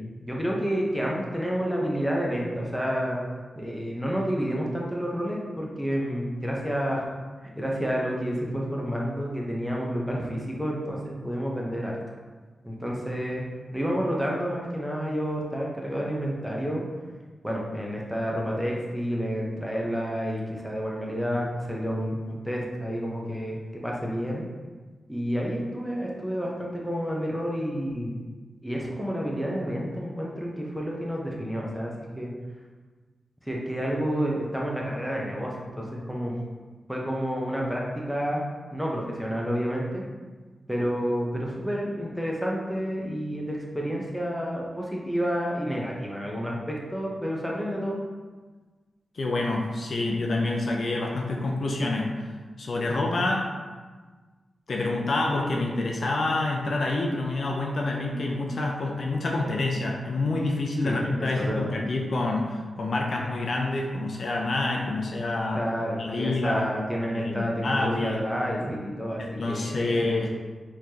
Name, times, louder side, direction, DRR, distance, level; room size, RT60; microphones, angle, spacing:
voice 1, 0.0-3.2 3.6-7.1 7.5-11.9 12.6-13.4 13.7-16.8 17.4-24.4 25.1-28.1 28.6-32.3 33.5-36.3 36.9-38.4 38.7-40.0 40.7-48.0 60.8-61.7 65.5-69.7 70.0-70.1, equal, ahead, -3 dB, 0.8 m, -29 dB
voice 2, 49.1-53.5 54.7-65.6 66.0-66.6 67.1-68.2 69.2-70.3, left 2 dB, 60° left, 0 dB, 0.5 m, -27 dB
4.1 x 3.1 x 2.8 m, 1.4 s
wide cardioid pair, 80°, 0 cm